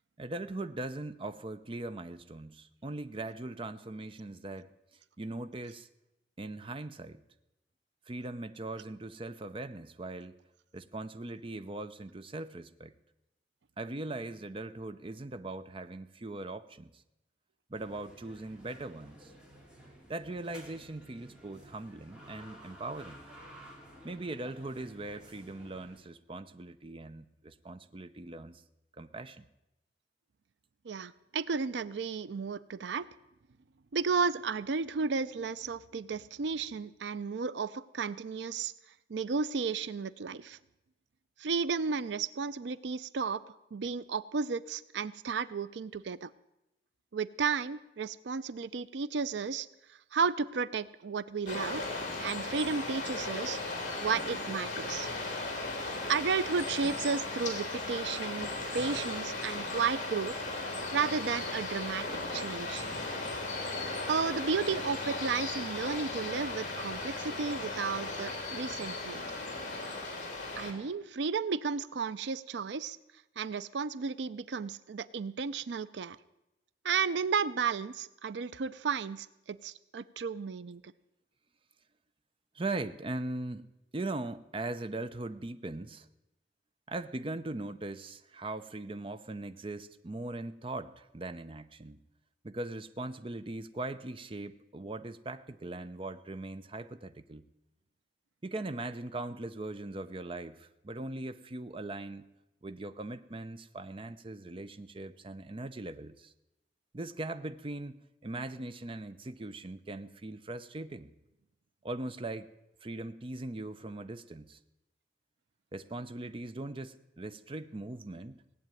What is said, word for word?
Adulthood doesn't offer clear milestones, only gradual transformations that you notice in hindsight. Freedom matures into self awareness, while responsibility evolves into self respect. I've realized adulthood isn't about having fewer options, but about choosing better ones. That realization feels both humbling and empowering. Maybe adulthood is where freedom learns responsibility and responsibility learns compassion. Yeah, I couldn't agree more to that. Because adulthood is less of the destination and more of a continuous negotiation with life. Freedom and responsibility stop being opposites and start working together. With time, responsibility teaches us how to protect what we love, and freedom teaches us why it matters. Adulthood shapes us through repetition, patience, and quiet growth rather than a dramatic change. Uh, the beauty of it lies in learning to live with complexity without the resentment. I mean, freedom becomes conscious choice and responsibility becomes the intentional care. And in that balance, adulthood finds its a true meaning. Right, and you know, as adulthood deepens, I've begun to notice how freedom often exists more in thought than in action, because responsibilities quietly shape what is practical and what remains hypothetical. You can imagine countless versions of your life, but only a few align with your commitments, finances, relationships, and energy levels. This gap between imagination and execution can feel frustrating, almost like freedom teasing you from a distance. Responsibilities don't just restrict movement,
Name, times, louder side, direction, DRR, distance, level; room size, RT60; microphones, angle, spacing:
voice 1, 0.2-4.7 5.2-5.9 6.4-7.2 8.1-10.4 10.7-12.9 13.8-17.0 17.7-19.3 20.1-23.2 24.0-28.6 29.0-29.5 82.5-83.7 83.9-86.1 86.9-92.0 92.4-97.5 98.4-102.3 102.6-106.3 106.9-111.1 111.8-112.5 112.8-114.6 115.7-118.4, right 2 dB, 30° right, 11 dB, 0.6 m, -40 dB
sound 1, 17.7-26.0, right 1 dB, 5° right, 2.8 m, -53 dB
voice 2, 30.8-33.1 33.9-38.7 39.1-40.6 41.4-43.4 43.7-46.3 47.1-49.7 50.1-51.8 52.2-53.6 54.0-55.1 56.1-60.4 60.6-62.1 62.3-62.8 64.1-69.2 70.6-73.0 73.4-76.2 76.8-80.9, right 5 dB, 80° right, 16 dB, 0.5 m, -33 dB
sound 2, 51.5-70.7, left 2 dB, 45° left, 3.2 m, -36 dB
17.5 x 8.5 x 9.1 m, 0.92 s
head